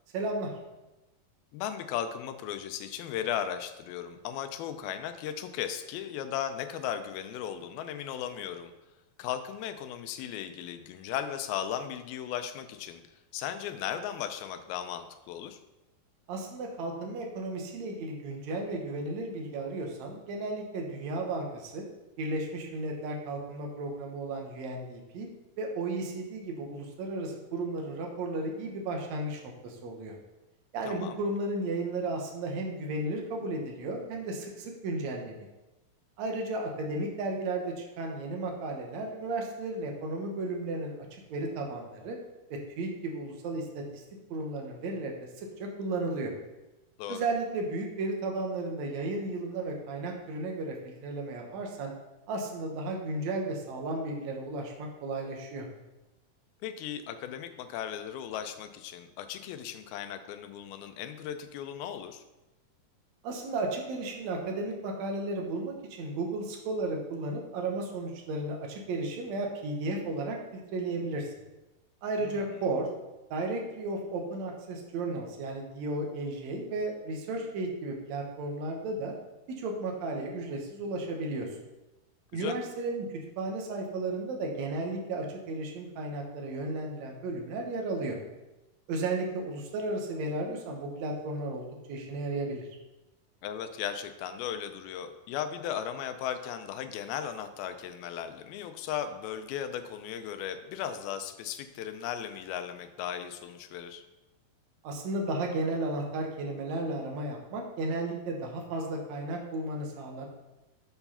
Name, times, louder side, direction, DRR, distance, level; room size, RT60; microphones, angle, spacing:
voice 1, 0.1-0.5 16.3-21.8 22.2-25.3 25.6-30.1 30.7-35.5 36.2-40.9 41.3-42.2 42.8-44.0 44.3-46.3 47.1-51.9 52.3-55.7 63.2-71.3 72.0-72.9 73.3-79.1 79.6-81.5 82.3-83.1 83.4-88.2 88.9-92.7 104.8-110.3, right 2 dB, 65° right, 1 dB, 2.0 m, -34 dB
voice 2, 1.5-8.7 9.2-13.0 13.3-15.6 30.8-31.2 47.0-47.3 56.6-62.2 72.2-72.6 82.3-82.6 93.4-104.0, left 9 dB, 85° left, 9 dB, 2.5 m, -36 dB
7.8 x 4.6 x 5.5 m, 1.0 s
omnidirectional pair, 4.3 m